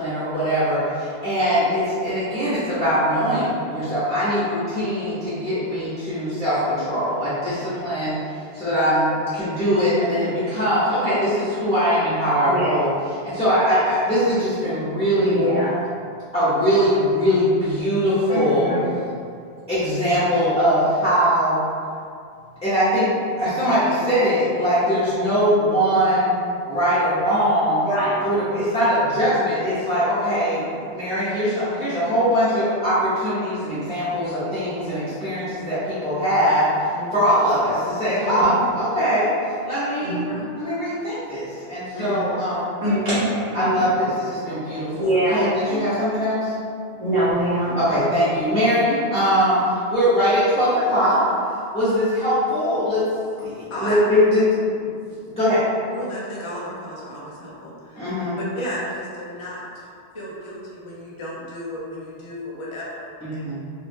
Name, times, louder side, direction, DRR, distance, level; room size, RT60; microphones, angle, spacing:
voice 1, 0.0-8.2 8.5-12.9 13.2-15.5 16.3-18.7 19.7-21.6 22.6-23.1 23.4-26.4 26.6-27.8 28.2-30.6 30.9-36.7 37.1-39.3 39.7-40.2 40.5-42.7 43.5-46.5 47.8-49.6 49.9-51.2 51.7-53.0 53.4-54.4 54.8-54.9 55.3-55.6 58.0-58.4 63.2-63.6, equal, 5° left, -16 dB, 0.8 m, -21 dB
voice 2, 15.1-15.8 18.3-19.0 27.9-28.2 38.4-38.6 40.0-40.3 42.1-42.2 42.8-43.9 44.9-45.5 47.0-48.0, right 1 dB, 35° right, -13 dB, 0.7 m, -23 dB
voice 3, 36.9-37.4 38.2-38.6 41.9-42.0 45.7-45.8 53.7-54.0 55.9-59.9 60.1-63.4, equal, 45° left, -6 dB, 0.4 m, -34 dB
2.6 x 2.5 x 3.5 m, 2.3 s
omnidirectional pair, 1.1 m